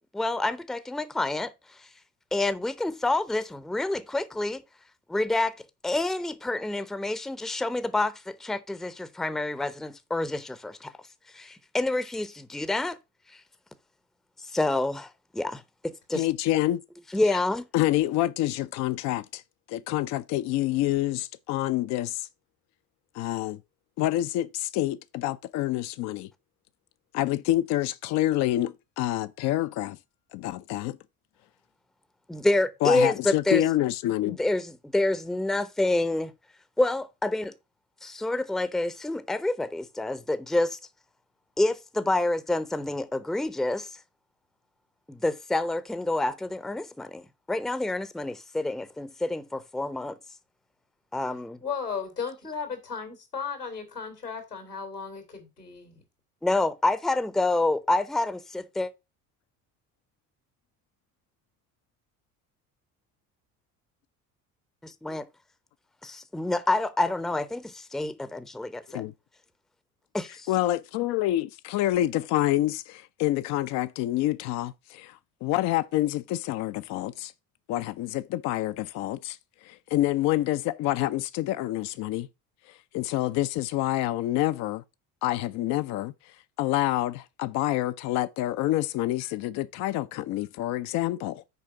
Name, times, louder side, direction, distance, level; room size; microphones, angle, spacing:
voice 1, 0.0-1.5 1.8-1.9 2.3-4.6 5.1-5.5 5.8-10.9 11.3-13.0 13.3-13.4 14.4-16.3 17.1-17.7 32.3-33.6 34.3-36.3 36.8-37.5 38.0-40.8 41.6-44.0 45.1-50.1 51.1-51.6 56.4-58.9 64.8-65.2 66.0-69.0 70.1-70.5, left 2 dB, ahead, 0.7 m, -28 dB
voice 2, 16.1-16.8 17.3-17.4 17.7-19.4 19.7-22.3 23.1-23.6 24.0-26.3 27.1-30.0 30.3-31.0 32.8-34.4 68.9-69.1 70.5-77.3 77.7-79.4 79.6-82.3 82.9-84.8 85.2-86.1 86.6-91.4, left 15 dB, 40° left, 0.5 m, -27 dB
voice 3, 51.6-56.0, left 6 dB, 90° left, 2.7 m, -35 dB
6.8 x 4.8 x 5.8 m
figure-of-eight pair, 60°, 45 cm